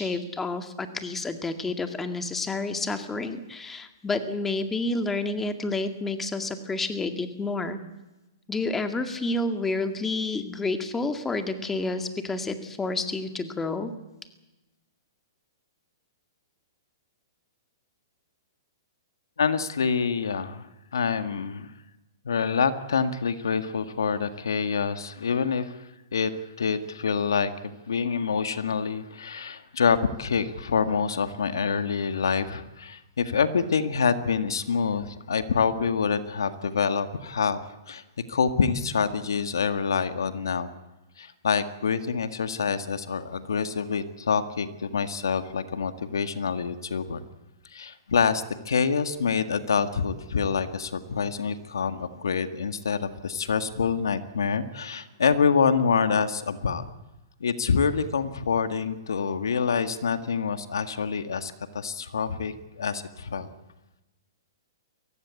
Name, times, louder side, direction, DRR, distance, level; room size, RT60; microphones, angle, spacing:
voice 1, 0.0-7.8 8.5-13.9, left 3 dB, 10° left, 8 dB, 2.1 m, -29 dB
voice 2, 19.4-20.7 20.9-21.7 22.3-25.8 26.1-38.0 38.3-40.7 41.2-47.2 47.7-56.9 57.4-63.5, left 6 dB, 90° left, 11 dB, 1.8 m, -26 dB
23.5 x 17.5 x 8.4 m, 1.0 s
hypercardioid pair, 135°, 2 cm